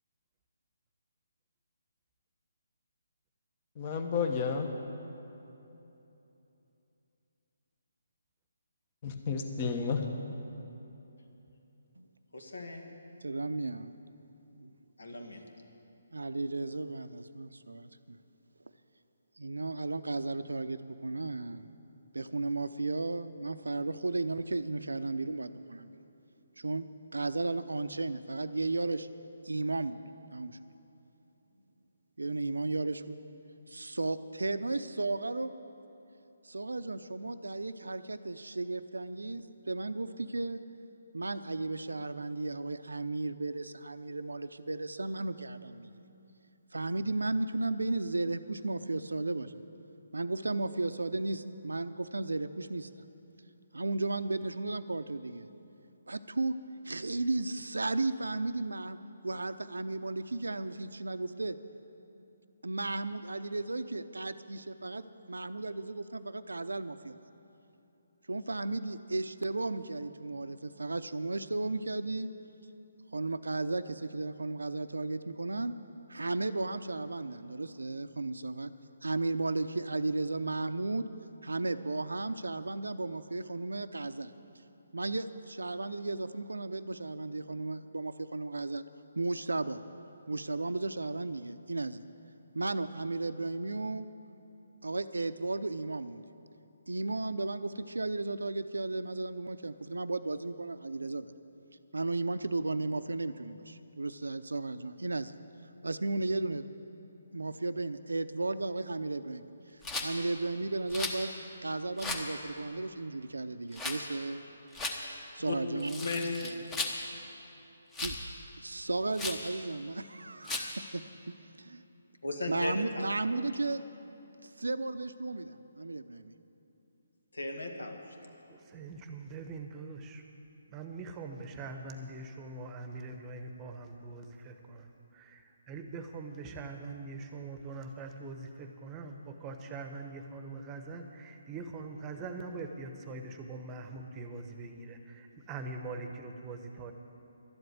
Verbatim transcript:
من باگم. مرسی ایمان. حسین صدا میاد. الان میاد. علی رضا بعد از من صحبت کنه. اینا الان غزل رو تارگت بکنن به خونه مافیا، من فردا خود اینا رو که اینو کردم بیرون باید بکنم بیرون، چون غزل الان آنچینه، فقط یه یارش ایمان بود، تموم شد. یه دونه ایمان یارش بود. سا... ترنای ساغر رو ساغر جان شما در یک حرکت شگفت انگیز به من گفتی که من اگه به شهروندی آقای امیر برسه، امیر مالکی برسم، منو گردن بگیری. فهمیدی من میتونم بین زره پوش مافیا ساده باشم. من گفتم مافیا ساده نیست، من گفتم زره پوش نیستم. همونجا من بهت نشون دادم کارتو دیگه. بعد تو خیلی سریع فهمیدی مح... رو حرف امیر مالکی که هنوز هیچی نگفته، محمود علیرضایی که قطعیشه، فقط محمود علیرضا گفتن فقط غزل مافیاست. شما فهمیدی اشتباه میکردی تو معارفه، فقط شما اشتباه میکردی. خانم غزل، کسی که دارن خانم غزل رو تارگت میکنن همه با هم شهروندن، درسته خانم ساغر؟ امیر مالکی، علیرضا، محمود همه با هم شهروندن با مافیای خانم غزل. من یه شهروند دیگه اضافه میکنم بهت با شهروندی خانم، با مافیا خانم غزل، مجتبی. مجتبی هم بذار شهروند دیگه. این از این. من و امیر ابراهیمی و آقای ادوارد و ایمان موندیم. ایمان به من گفته کی علیرضا تارگت کرده، من زدم رو ماکم گفتم من باید بازی میکنم علیرضا بره. من و ایمان که دوگانه مافیا نمیتونیم باشیم، درسته ساغر جان؟ این از این. پس میمونه یه دونه مافیا بین ادوارد و آقای امیر ابراهیمی. امیر ابراهیمی به نظر باید غزل بعد مذاکره کننده باشه، اینجوری کرده دیگه، درسته ساغر جان؟ مرسی ساغر جان. من محمود محمودو که سه بار بهش دو میدم. امیر ابراهیمی ترنت تموم شد. حسین جون ببین داداش، من میخوام به شهروندی شما و امیر ابراهیمی با هم تو بازی فکر کنم، ولی بخوام به شهروندی شما دو نفر تو بازی فکر کنم با کارت شهروندی خانم غزل، دیگه خانم غزل نباید بیاد سایدشو با محمود توی بازی بگیره، امیر مالکی رو تو بازی تاریخ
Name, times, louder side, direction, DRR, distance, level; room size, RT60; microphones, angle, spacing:
voice 1, 3.8-4.8 9.0-10.0, left 5 dB, 35° left, 5 dB, 1.3 m, -31 dB
voice 2, 12.3-12.9 15.0-15.4 115.5-115.6 116.0-116.5 122.2-123.0 127.3-128.0, left 2 dB, 80° left, 3 dB, 1.9 m, -36 dB
voice 3, 13.2-13.9 14.5-14.7 16.1-18.2 19.4-21.7 22.1-25.9 26.6-26.9 27.1-29.1 29.4-30.0 30.3-30.6 32.2-33.2 33.7-35.5 36.4-40.6 41.1-46.0 46.7-49.5 50.1-53.0 53.7-55.5 56.1-56.6 56.8-59.0 59.2-61.6 62.6-67.2 68.3-72.3 73.1-75.8 76.1-78.7 79.0-81.1 81.4-84.3 84.9-88.8 89.2-89.8 90.3-92.0 92.5-94.1 94.8-96.2 96.9-101.3 101.9-105.4 105.8-106.7 107.3-109.5 110.0-111.3 111.6-114.4 115.3-116.1 116.4-116.5 118.0-118.1 118.6-121.8 122.5-123.8 124.4-126.3, right 2 dB, 85° right, 11 dB, 0.6 m, -34 dB
Rattle, 109.8-110.1 110.9-111.2 112.0-112.3 113.7-114.0 114.7-115.0 115.8-117.0 117.9-118.2 119.1-119.4 120.4-120.7, left 3 dB, 15° left, 1.1 m, -36 dB
voice 4, 128.5-130.2 130.7-146.9, right 3 dB, 20° right, 6 dB, 1.0 m, -43 dB
12.5 x 8.0 x 9.3 m, 3.0 s
figure-of-eight pair, 150°, 0 cm